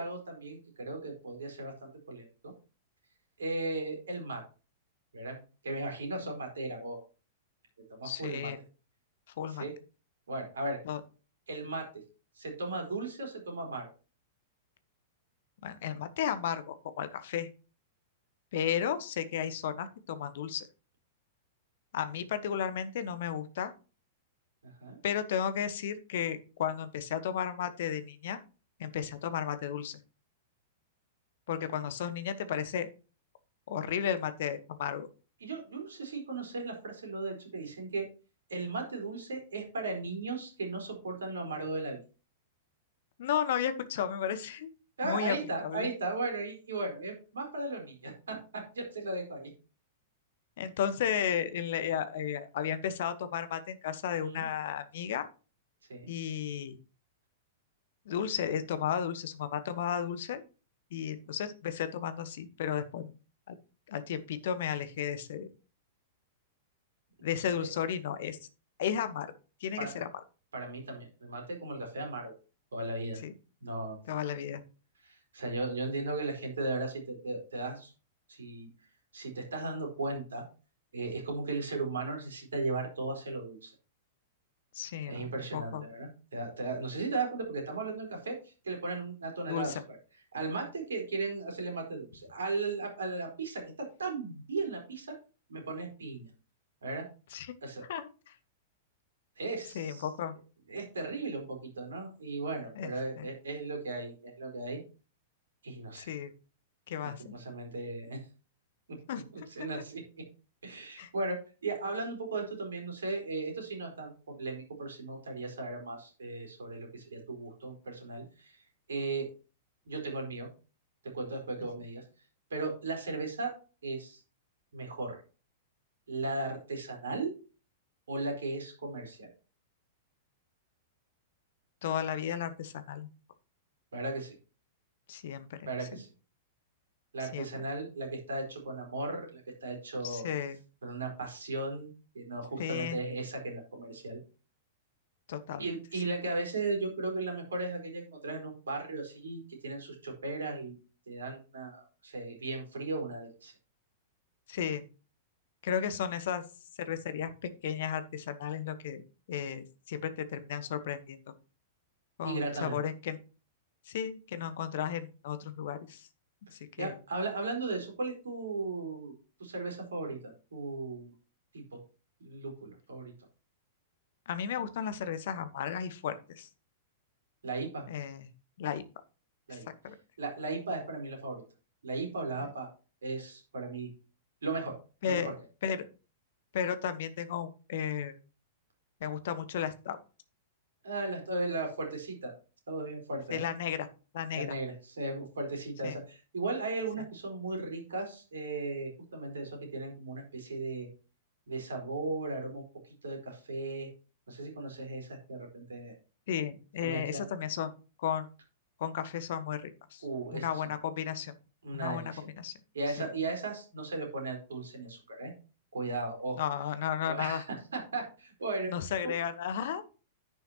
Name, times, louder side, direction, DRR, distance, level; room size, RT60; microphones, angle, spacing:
voice 1, 0.0-2.2 3.4-4.4 5.1-5.4 5.6-7.0 7.9-8.5 9.5-9.7 10.3-10.8 11.5-11.9 12.4-13.9 24.6-25.0 35.4-38.0 38.5-42.0 45.0-49.5 54.2-54.5 55.9-56.1 69.8-69.9 70.5-72.3 72.7-73.2 73.6-74.0 75.0-77.9 78.3-78.7 79.1-80.4 80.9-83.7 85.0-90.0 90.3-95.1 95.5-96.3 96.8-97.0 97.6-97.8 99.4-100.1 100.7-104.8 105.6-106.1 107.0-108.2 108.9-109.0 109.3-110.0 110.6-118.6 118.9-119.3 119.9-120.5 121.1-122.0 122.5-123.5 123.8-124.2 124.7-125.2 126.1-127.3 128.1-129.3 133.9-134.3 135.6-136.1 137.1-140.3 140.8-144.2 145.6-150.8 151.1-153.5 162.2-162.8 166.8-169.1 169.4-171.1 171.5-171.8 172.2-173.1 177.4-177.9 179.5-179.6 180.2-181.4 181.8-182.7 183.0-183.9 184.4-184.7 185.0-185.3 190.8-192.3 192.7-193.4 194.3-200.9 201.5-202.6 203.0-203.9 204.3-205.9 206.8-207.2 210.0-210.5 211.6-212.2 212.7-215.3 215.7-216.4 217.1-218.7 219.0-219.1, right 3 dB, 65° right, 3 dB, 4.3 m, -36 dB
voice 2, 8.0-8.6 9.4-9.6 10.8-11.0 15.6-17.5 18.5-20.6 21.9-23.7 25.0-28.4 28.8-30.0 31.5-32.9 33.7-35.1 43.2-44.7 45.0-45.4 45.6-45.9 50.6-55.3 56.1-56.8 58.1-60.4 60.9-63.1 63.5-63.6 63.9-65.5 67.2-68.4 68.8-69.3 69.6-70.1 73.2-73.3 74.1-74.6 84.7-85.8 89.5-89.8 97.3-97.5 97.9-98.1 99.7-100.3 102.7-103.2 105.9-106.3 106.9-107.4 109.1-109.2 109.6-109.7 111.0-111.1 131.8-133.1 135.1-135.7 137.3-137.5 140.0-140.6 142.6-143.0 145.3-145.7 154.5-154.8 155.6-156.4 156.8-159.0 159.3-161.2 162.2-163.2 163.9-166.1 166.5-167.0 174.3-176.5 177.9-178.3 178.6-178.8 179.5-179.6 179.8-179.9 185.0-185.3 185.6-185.9 186.5-188.2 189.0-190.0 193.3-193.9 194.1-194.5 195.8-196.0 206.3-207.7 208.0-208.3 208.8-210.0 210.3-211.3 211.7-212.5 213.0-213.1 216.4-217.4 218.7-219.8, left 9 dB, 55° left, 12 dB, 1.2 m, -34 dB
10.5 x 9.3 x 2.9 m, 0.33 s
figure-of-eight pair, 100°, 0 cm